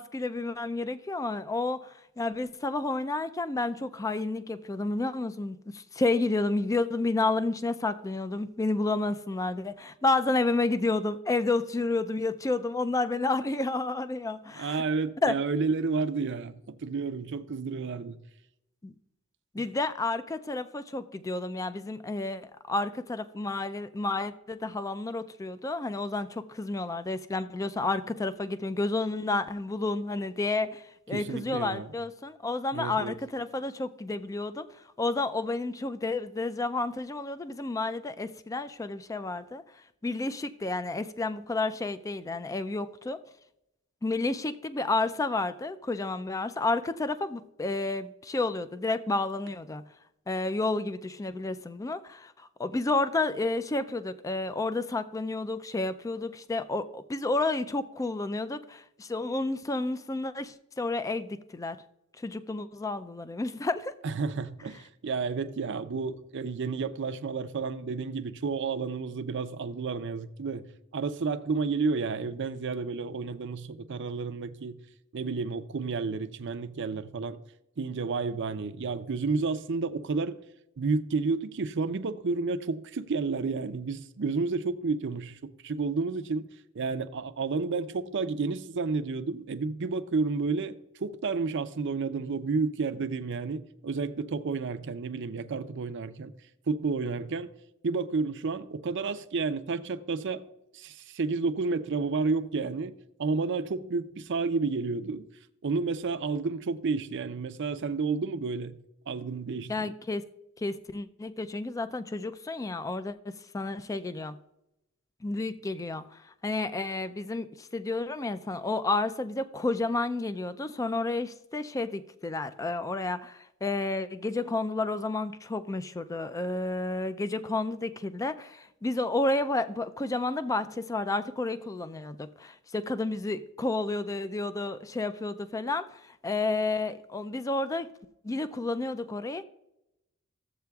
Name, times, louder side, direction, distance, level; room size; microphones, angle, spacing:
voice 1, 0.0-1.8 2.2-14.8 15.2-15.3 18.8-18.9 19.5-34.7 35.0-39.6 40.0-43.2 44.0-49.8 50.3-61.8 62.2-63.9 109.7-110.2 110.6-114.3 115.2-137.9 138.2-139.4, left 2 dB, 15° left, 0.3 m, -31 dB
voice 2, 14.5-18.2 19.6-19.7 31.1-31.9 32.7-33.1 64.0-70.7 70.9-74.8 75.1-77.4 77.8-80.4 80.8-86.4 86.7-96.3 96.7-97.5 97.8-100.4 100.7-102.9 103.2-105.3 105.6-108.8 109.1-109.9, right 4 dB, 60° right, 0.5 m, -31 dB
13.5 x 7.5 x 2.3 m
head